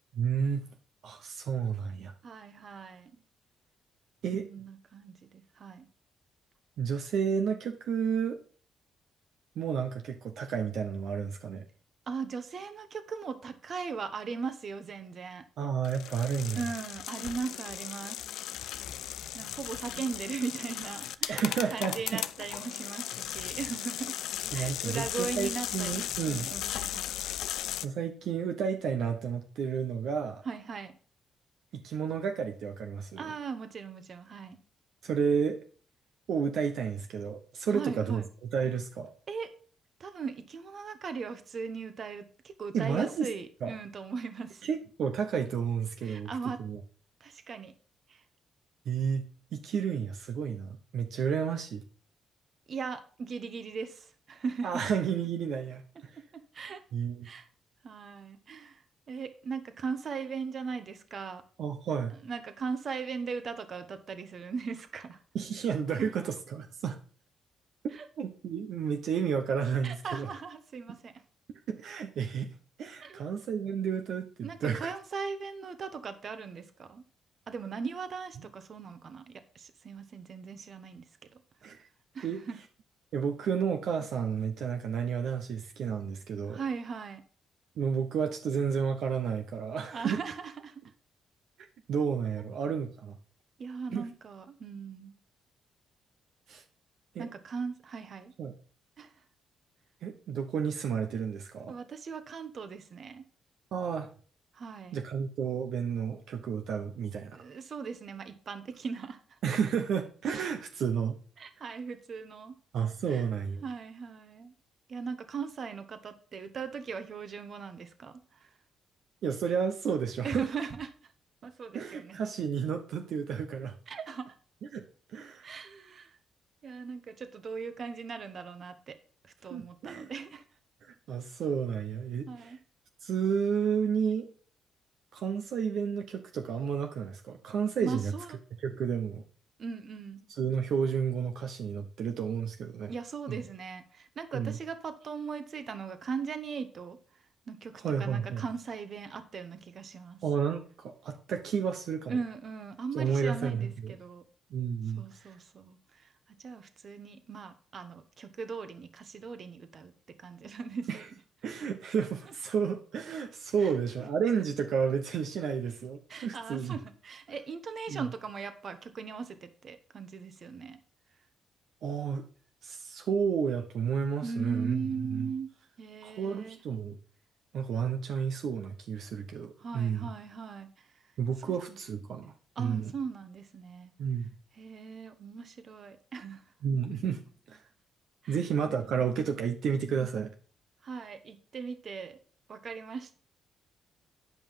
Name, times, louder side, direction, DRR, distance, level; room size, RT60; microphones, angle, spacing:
voice 1, 0.2-0.7 1.0-2.1 4.2-4.5 6.8-8.4 9.6-11.7 15.6-16.6 21.3-22.2 24.5-26.5 27.8-30.4 31.8-33.3 35.0-35.6 36.3-38.2 38.5-39.1 42.7-43.3 43.6-43.7 44.6-46.3 46.6-46.8 48.9-49.2 49.5-51.8 54.6-56.2 56.9-57.3 61.6-62.1 65.3-67.0 68.2-70.3 71.7-72.5 72.8-74.9 81.6-81.8 82.2-82.4 83.1-86.6 87.8-90.2 91.9-93.2 93.9-94.0 96.5-96.6 97.1-97.3 98.4-98.5 100.0-101.7 103.7-104.1 104.9-107.4 109.4-111.2 112.7-113.6 119.2-120.5 121.7-123.7 124.7-124.8 125.1-125.5 129.5-130.1 130.9-132.6 133.0-134.3 135.1-138.1 138.6-139.2 140.4-142.9 143.3-143.4 144.3-144.5 147.8-148.4 150.2-152.1 152.9-153.9 154.5-155.3 160.9-161.0 161.4-166.7 167.9-168.1 171.8-172.2 172.6-174.8 175.1-175.3 176.0-177.0 177.5-180.1 181.2-182.3 182.6-182.9 184.0-184.3 186.6-187.2 187.5-187.6 188.3-190.3, right 7 dB, 75° right, 4 dB, 0.9 m, -31 dB
voice 2, 2.2-3.1 4.3-5.9 12.1-15.4 16.5-18.3 19.3-21.4 21.7-24.2 24.5-27.1 27.4-27.5 30.4-30.9 33.2-34.6 37.7-38.2 39.3-39.5 40.0-44.7 46.0-46.6 47.2-47.7 48.1-48.2 52.7-54.8 56.3-56.8 57.2-57.5 57.8-61.4 62.1-65.2 66.0-66.1 67.9-68.1 69.8-71.1 73.0-73.2 74.4-77.0 77.5-81.4 82.1-82.6 86.4-87.2 89.9-90.9 93.6-95.1 97.2-98.3 99.0-99.1 101.7-103.2 104.5-105.0 107.3-109.4 111.4-112.5 113.0-113.3 113.6-114.5 114.9-118.5 120.2-121.1 121.4-122.2 123.9-124.3 125.4-126.2 126.6-129.0 129.2-130.4 132.3-132.6 137.8-138.4 139.6-140.3 142.9-147.0 147.5-147.7 148.0-150.2 152.1-154.2 155.0-160.9 162.3-162.4 163.6-163.7 166.1-170.8 174.2-175.5 175.8-176.6 179.6-180.9 181.5-181.8 182.5-183.9 184.5-186.5 188.2-188.4 190.8-192.2 192.5-193.1, right 5 dB, 50° right, 10 dB, 1.2 m, -39 dB
sound 1, 15.8-27.8, left 12 dB, 85° left, 0.5 m, -37 dB
9.4 x 5.4 x 5.6 m, 0.43 s
cardioid pair, 90°, 0 cm